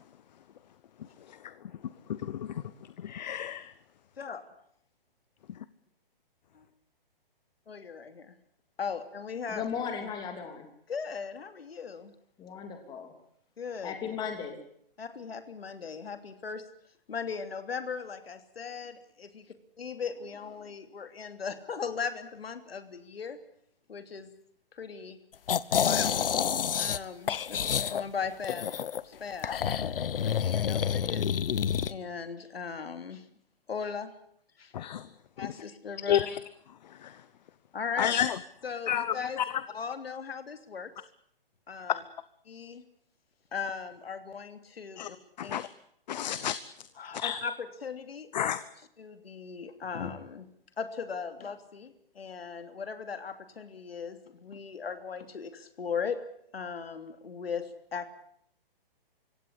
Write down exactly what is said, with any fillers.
So, oh, you're right here. Oh, and we have. Good morning. How y'all doing? Good. How are you? Wonderful. Good. Happy Monday. Happy, happy Monday. Happy first Monday in November. Like I said, if you could believe it, we only, we're in the eleventh month of the year, which is pretty wild. Um, this is going by fast, fast. And, um, hola, my sister Rhoda. All right, so you guys all know how this works. Um, we um, are going to bring an opportunity to the um, up to the love seat, and whatever that opportunity is, we are going to explore it um, with act.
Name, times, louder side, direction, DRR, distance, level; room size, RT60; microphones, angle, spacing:
voice 1, 2.1-2.6 3.0-3.7 34.7-35.1 36.1-36.4 37.0-37.1 38.0-38.4 38.9-39.4 45.0-45.1 45.4-45.7 46.1-46.6 47.1-47.4 48.3-48.6, left 10 dB, 50° left, 15 dB, 1.0 m, -30 dB
voice 2, 7.7-8.3 8.8-9.7 10.0-10.1 10.9-12.1 13.6-14.2 15.0-16.6 17.1-19.4 19.8-23.4 23.9-24.3 24.7-25.2 25.8-26.2 26.7-28.7 29.0-29.6 30.2-31.2 31.8-33.2 33.7-34.1 34.6-34.7 35.4-36.3 37.7-38.2 38.6-39.4 39.7-40.9 41.7-42.0 42.5-42.8 43.5-45.6 47.0-48.5 49.0-50.5 50.8-56.2 56.5-58.1, left 6 dB, 90° left, 9 dB, 3.1 m, -38 dB
voice 3, 9.5-10.7 12.4-13.1 13.8-14.6, left 7 dB, 15° left, 5 dB, 3.2 m, -36 dB
Zombie Voice, 25.5-27.0 27.3-29.0 29.4-31.9, left 8 dB, 70° left, 1.2 m, -28 dB
25.0 x 16.5 x 9.9 m, 0.68 s
hypercardioid pair, 160°, 29 cm